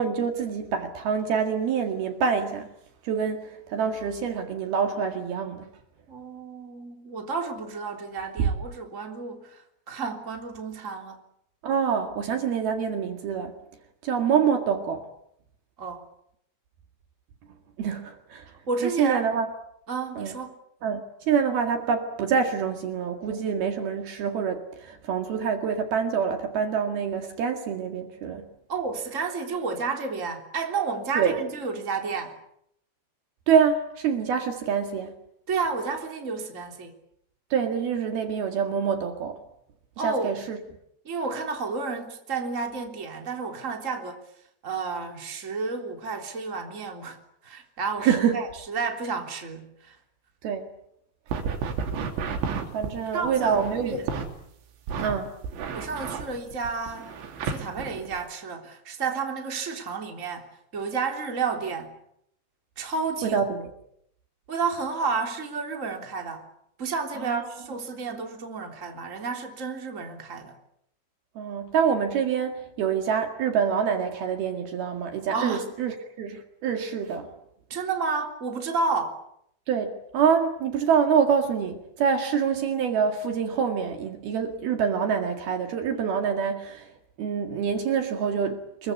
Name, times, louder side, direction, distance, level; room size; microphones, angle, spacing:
voice 1, 0.0-2.7 3.1-5.7 8.4-8.5 11.6-13.5 14.0-15.0 17.8-18.5 18.8-19.5 20.2-20.3 20.8-28.4 31.2-31.3 33.5-35.1 37.5-39.4 40.0-40.6 48.0-48.4 50.4-50.7 52.7-54.0 55.0-55.3 63.2-63.7 67.2-67.4 71.4-77.3 79.7-86.9 87.2-88.9, right 7 dB, 60° right, 3.7 m, -26 dB
voice 2, 6.1-11.2 15.8-16.0 18.7-19.2 19.9-20.6 28.7-32.4 35.5-36.9 40.0-40.4 41.0-44.2 44.6-47.2 47.4-50.0 53.1-54.1 55.7-57.1 57.4-61.9 62.8-63.4 64.5-66.4 66.8-70.6 75.3-75.7 77.7-79.2, right 4 dB, 20° right, 3.3 m, -31 dB
sound 1, 51.3-54.3 54.9-58.2, right 5 dB, 85° right, 5.3 m, -32 dB
26.5 x 23.0 x 8.4 m
omnidirectional pair, 5.2 m